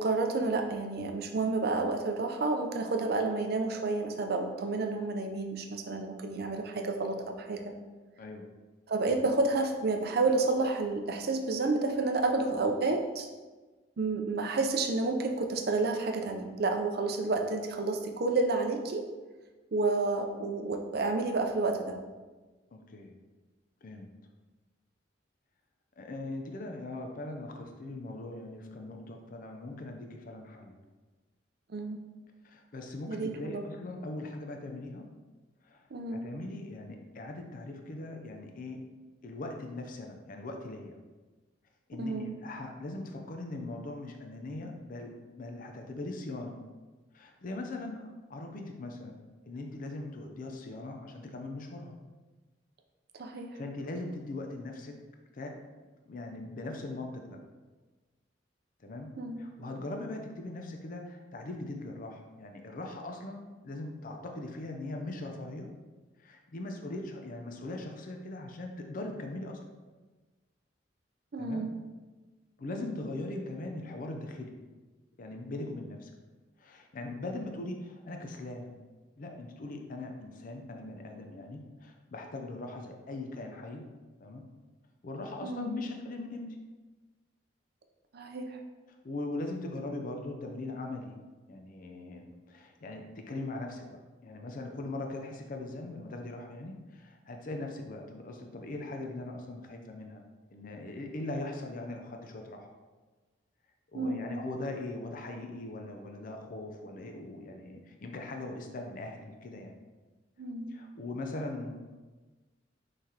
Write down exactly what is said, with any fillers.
قررت إنه لأ، يعني مش مهم بقى وقت الراحة، ممكن آخُدها بقى لمّا يناموا شوية مثلًا، أبقى متطمنة إن هُم نايمين، مش مثلًا ممكن يعملوا حاجة غلط أو حاجة. أيوه. فبقيت باخُدها ف يعني باحاول أصلّح الإحساس بالذنب ده في إن أنا آخده في أوقات م ما أحسّش إن ممكن كنت أستغلّها في حاجة تانية، لأ هو خلاص الوقت أنتِ خلّصتِ كل اللي عليكِ و و واعملي بقى في الوقت ده. أوكي، فهمت. أ يعني أنتِ كده آه، فعلًا لخّصتِ لي الموضوع يعني في كام نقطة، فأنا ممكن أدّيكِ فعلًا حَل. إمم، بس يا ممكن ريت تبدئي والله. أصلًا أول حاجة بقى تعمليها، إمم، هتعملي يعني إعادة تعريف كده يعني إيه الوقت لنَفْسي أنا، يعني وقت ليّا. إن إمم، ح لازم تفكّري إن الموضوع مش أنانية، بل بل هتعتبريه صيانة. زي مثلًا عربيتِك مثلًا، إن أنتِ لازم تودّيها الصيانة عشان تكمّل مشوارها. صحيح، فأنتِ لازم تدّي وقت لنَفْسِك ك يعني بنفس المنطق ده، تمام. إمم، وهتجرّبي بقى تكتبي لنَفْسِك كده تعريف جديد للراحة. يعني الراحة أصلًا لازم تعتقدي فيها إن هي مش رفاهية، دي مسؤولية ش يعني مسؤولية شخصية كده عشان تقدري تكمّلي أصلًا، تمام. إمم، ولازم تغيّري كمان الحوار الداخلي، يعني بينِك وبين نَفْسِك. يعني بدل ما تقولي أنا كسلانة، لأ أنتِ تقولي أنا إنسان، أنا بني آدم يعني، باحتاج للراحة زي أي كائن حي، فاهمة. والراحة أصلًا إمم، مش هتقلل من قيمتي. صحيح، و ولازم تجرّبي برضه تمرين عملي. يعني يعني تتكلمي مع نفسِك بقى. يعني مثلًا كل مرّة كده تحسّي فيها بالذنب لمّا تاخدي راحة يعني، هتسألي نفسِك بقى طَب أصل طَب إيه الحاجة اللي أنا أصلًا خايفة منها؟ إن إيه إيه اللي هيحصل يعني لو خدت شوية راحة؟ إمم، ويعني هو ده إيه، هو ده حقيقي والّا والّا ده خوف والّا إيه؟ ويعني يمكن حاجة ورثتها من أهلي كده يعني. إمم، ومثلًا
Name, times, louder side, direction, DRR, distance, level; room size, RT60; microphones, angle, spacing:
voice 1, 0.0-7.7 8.9-13.3 14.0-19.0 19.7-22.0 31.7-32.0 33.1-33.6 35.9-36.2 42.0-42.3 53.1-53.6 59.2-59.5 71.3-71.7 85.4-85.8 88.1-88.6 103.9-104.3 110.4-110.7, right 3 dB, 55° right, 4 dB, 0.5 m, -30 dB
voice 2, 22.7-23.1 23.8-24.1 26.0-30.8 32.4-35.1 35.6-38.8 39.2-41.0 41.9-46.6 47.1-49.2 49.5-52.0 53.3-55.0 55.3-55.5 56.1-57.4 58.8-59.1 59.4-65.7 66.2-69.6 71.4-71.7 72.6-74.6 75.2-76.1 76.6-78.7 79.2-83.9 84.2-84.4 85.0-86.5 88.9-91.2 91.5-100.2 100.5-102.7 103.9-109.7 110.7-111.8, left 2 dB, 45° left, 3 dB, 0.5 m, -40 dB
5.7 x 3.3 x 2.8 m, 1.3 s
head